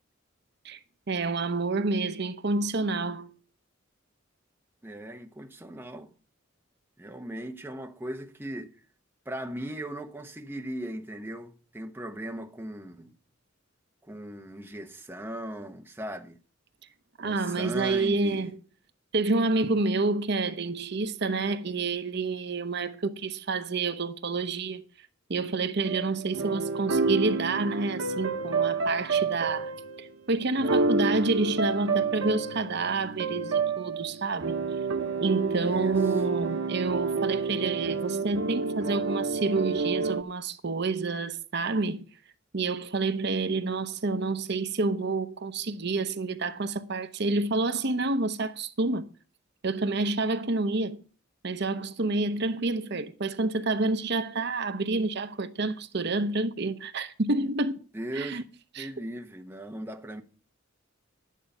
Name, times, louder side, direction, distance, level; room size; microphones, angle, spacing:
voice 1, 1.1-3.3 17.2-18.5 19.1-24.8 25.3-29.7 30.0-34.6 35.2-42.0 42.5-49.1 49.6-51.0 51.4-57.8 58.1-58.4 58.7-58.9, right 3 dB, 55° right, 0.8 m, -28 dB
voice 2, 4.8-6.1 7.0-8.8 9.3-13.1 14.1-16.4 17.2-18.5 35.6-36.0 57.9-58.4 58.8-60.2, right 1 dB, 10° right, 1.0 m, -38 dB
sound 1, 25.9-40.2, right 4 dB, 85° right, 0.9 m, -29 dB
11.5 x 9.3 x 5.6 m
head